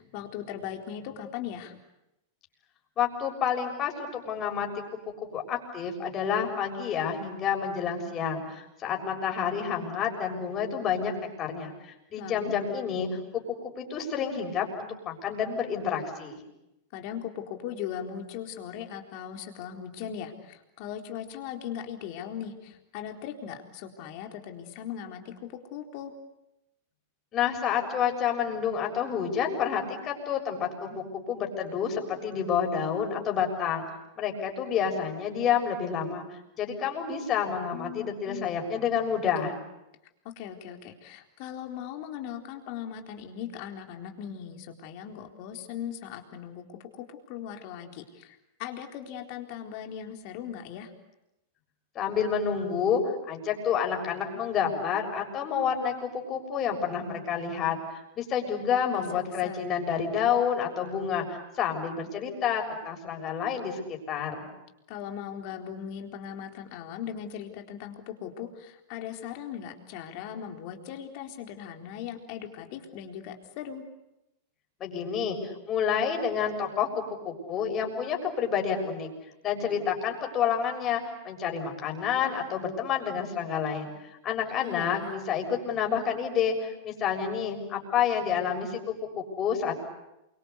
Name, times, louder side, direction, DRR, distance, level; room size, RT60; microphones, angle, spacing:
voice 1, 0.0-1.8 12.2-12.5 16.9-26.1 37.7-38.5 39.4-39.5 40.2-46.6 46.9-50.9 58.7-59.6 64.9-73.8 84.6-85.1, left 9 dB, 55° left, 4 dB, 4.0 m, -39 dB
voice 2, 3.0-13.4 13.8-16.4 27.3-33.8 34.2-36.3 36.6-39.5 51.9-61.2 61.5-64.5 74.8-75.4 75.7-79.1 79.4-89.8, left 7 dB, 35° left, 2 dB, 6.9 m, -29 dB
28.5 x 24.5 x 8.3 m, 0.89 s
hypercardioid pair, 100°, 0 cm